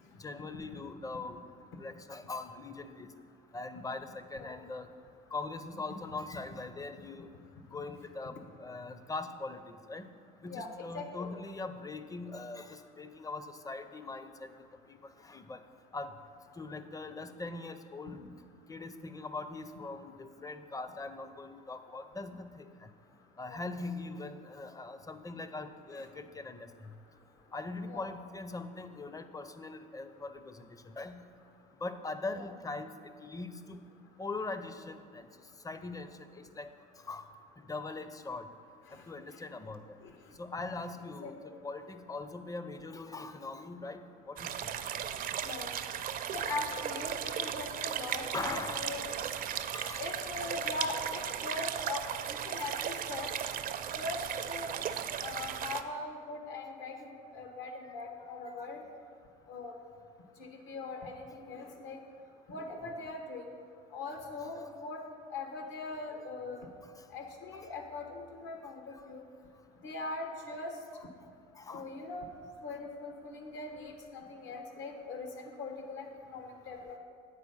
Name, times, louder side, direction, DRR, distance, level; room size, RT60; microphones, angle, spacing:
voice 1, 0.2-1.5 1.7-3.1 3.5-4.9 5.3-7.3 7.7-10.1 10.4-14.5 14.9-15.6 15.9-16.1 16.5-18.2 18.7-22.9 23.4-27.0 27.5-31.2 31.8-32.9 33.2-33.8 34.2-35.3 35.6-36.7 37.0-37.3 37.7-38.5 39.1-40.0 40.4-44.7 48.3-49.0 49.7-50.0 53.9-54.0 58.3-58.7 64.6-64.7 66.8-67.0 68.6-69.0 71.5-71.8, left 3 dB, 15° left, 10 dB, 0.5 m, -41 dB
voice 2, 10.9-11.3 18.1-18.2 23.5-23.6 27.9-28.0 32.3-32.4 40.0-40.1 41.2-41.3 45.4-45.7 46.3-49.1 50.0-52.0 52.3-53.3 54.0-54.2 54.5-54.7 55.2-58.8 59.5-59.7 60.4-62.0 62.5-63.5 63.9-65.0 65.3-66.7 67.1-68.8 69.1-69.2 69.8-70.7 71.7-72.3 72.6-77.0, left 3 dB, 70° left, 4 dB, 1.2 m, -41 dB
sound 1, 44.4-55.8, right 9 dB, 45° right, 0.4 m, -36 dB
8.2 x 4.4 x 5.5 m, 2.2 s
supercardioid pair, 75°, 21 cm